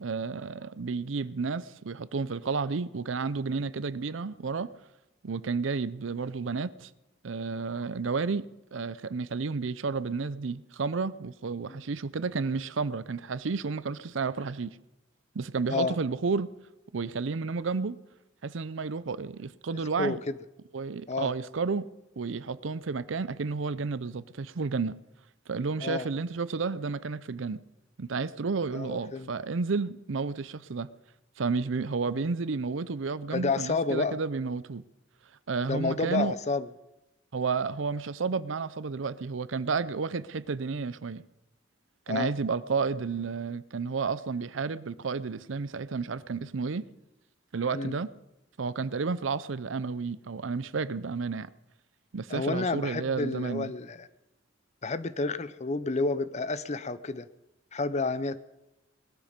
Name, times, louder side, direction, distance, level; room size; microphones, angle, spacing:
voice 1, 0.0-4.7 5.2-6.9 7.2-8.5 8.7-14.8 15.3-16.5 16.9-18.0 18.4-20.2 20.7-21.9 22.2-25.0 25.5-27.6 28.0-30.9 31.4-34.8 35.5-36.3 37.3-41.2 42.1-46.8 47.5-48.1 48.6-51.5 52.1-53.7, right 4 dB, 70° right, 0.6 m, -31 dB
voice 2, 19.7-20.4 21.1-21.3 25.8-26.1 28.7-29.3 32.1-32.2 33.3-34.2 35.7-36.7 42.1-42.3 47.7-48.0 52.3-54.1 54.8-57.3 57.7-58.5, left 3 dB, 35° left, 0.6 m, -30 dB
19.0 x 13.0 x 5.2 m
head